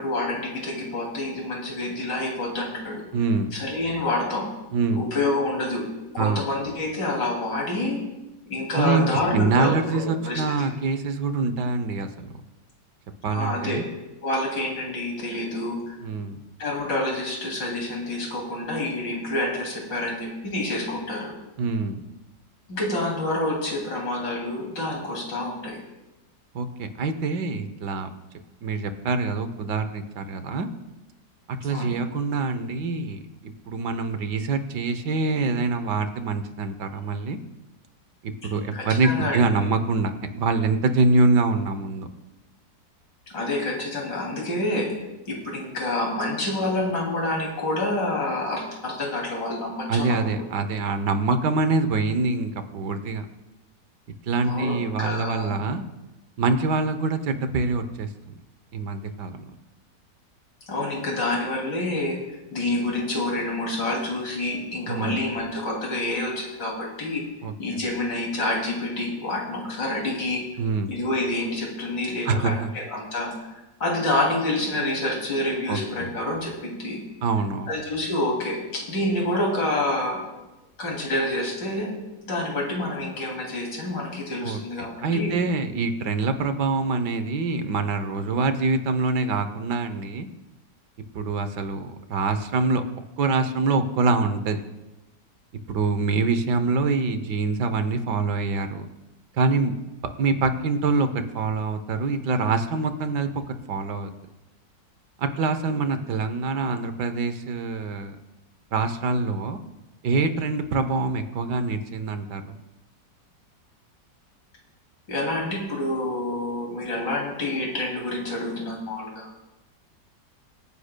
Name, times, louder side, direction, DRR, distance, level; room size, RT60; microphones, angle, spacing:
voice 1, 0.0-3.0 3.5-4.5 4.9-5.9 6.1-8.0 8.5-10.7 13.2-13.8 14.2-16.0 16.6-21.4 22.7-25.8 31.7-31.9 38.7-39.7 43.3-44.9 45.3-50.3 54.4-55.5 60.7-62.2 62.5-67.2 67.6-70.4 70.9-73.3 73.8-77.0 77.7-80.2 80.8-81.9 82.3-85.4 115.1-119.3, left 1 dB, 75° left, -1 dB, 3.3 m, -28 dB
voice 2, 3.1-3.5 4.7-5.0 6.2-6.4 8.7-9.1 9.3-12.4 13.2-13.8 16.0-16.4 21.6-22.0 26.5-28.1 28.6-30.7 31.6-37.4 38.2-42.1 49.9-53.2 54.3-55.9 56.4-58.4 58.7-59.4 64.9-65.2 67.4-67.5 70.6-70.9 72.3-72.7 75.7-76.1 77.2-77.7 84.4-84.6 85.0-90.3 91.1-92.8 93.2-94.6 95.7-98.9 99.4-99.7 100.2-101.1 101.3-103.3 103.7-104.1 105.2-108.2 108.7-109.6 110.0-112.5, right 3 dB, 70° right, 9 dB, 1.4 m, -25 dB
23.5 x 9.9 x 2.2 m, 1.0 s
omnidirectional pair, 1.9 m